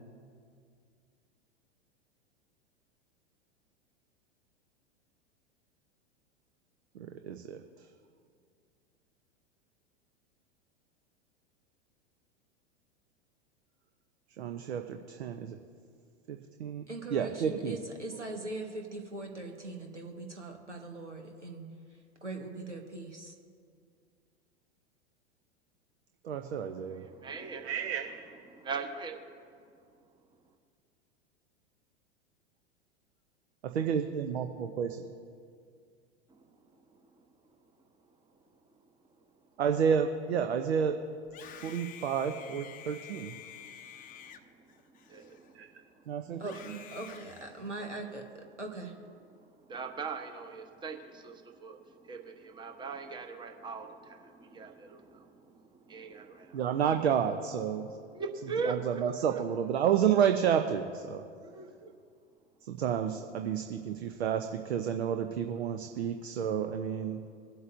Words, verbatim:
Where is it? John chapter ten, is it fifteen? Incorrection. Yeah, fifteen. It's, it's Isaiah fifty-four thirteen, and they will be taught by the Lord, and great will be their peace. I thought I said Isaiah. Man, man. Now you ready? I think it's in multiple places. Isaiah, yeah, Isaiah forty-five or thirteen. Nothing? Oh, okay, my, I, okay. Now, Bow ain't on his. Thank you, sister, for helping him out. Bow ain't got it right all the time. We gotta let him know. He ain't got it right. Yeah, I'm not God, so sometimes I mess up a little bit. I was in the right chapter, so sometimes I be speaking too fast because I know other people want to speak, so, I mean,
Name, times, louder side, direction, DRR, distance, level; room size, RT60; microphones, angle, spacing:
voice 1, 7.2-7.6 14.4-15.6 16.3-16.8 17.1-17.8 26.2-27.0 27.6-28.2 33.7-35.1 39.6-41.0 41.6-43.3 45.5-45.7 46.1-46.8 56.5-57.9 58.7-61.2 62.6-67.2, right 8 dB, 65° right, 6 dB, 0.8 m, -30 dB
voice 2, 16.9-21.7 22.2-23.3 46.4-48.9, right 2 dB, 90° right, 3 dB, 1.5 m, -41 dB
voice 3, 26.6-27.7 28.5-29.2 36.3-37.3 41.4-41.7 43.6-46.6 49.3-56.9 57.8-59.4 61.4-61.9, right 4 dB, 15° right, 4 dB, 1.0 m, -42 dB
Screaming, 41.2-45.7 46.4-48.1, left 9 dB, 25° left, 0.7 m, -50 dB
22.5 x 8.0 x 2.6 m, 2.2 s
figure-of-eight pair, 95°, 35 cm